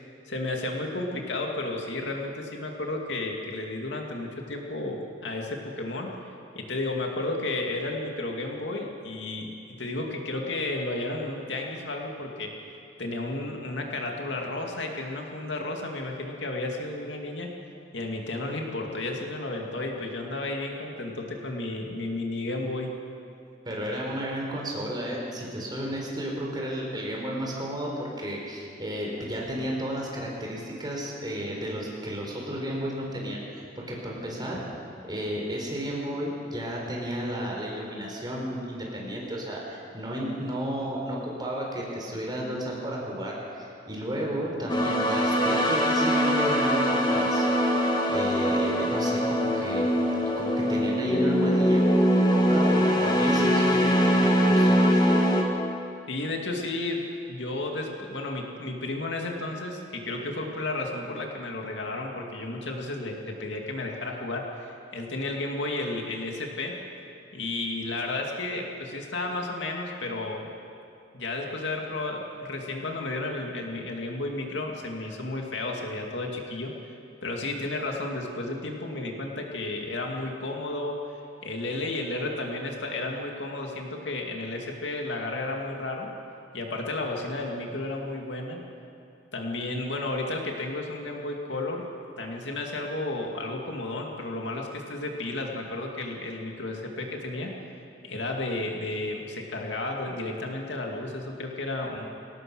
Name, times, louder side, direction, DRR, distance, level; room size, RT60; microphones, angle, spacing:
voice 1, 0.3-6.1 6.5-9.5 9.8-17.5 17.9-22.9 56.1-66.8 67.3-70.5 71.1-76.7 77.2-81.0 81.4-86.1 86.5-88.6 89.3-91.8 92.2-97.5 98.0-102.1, left 2 dB, 70° left, 1 dB, 2.5 m, -32 dB
voice 2, 23.6-34.6 35.1-47.7 48.1-49.9 50.4-55.0, equal, 25° right, -2 dB, 4.5 m, -33 dB
sound 1, 44.7-55.4, equal, 25° left, 2.2 m, -22 dB
22.0 x 18.5 x 6.4 m, 2.6 s
head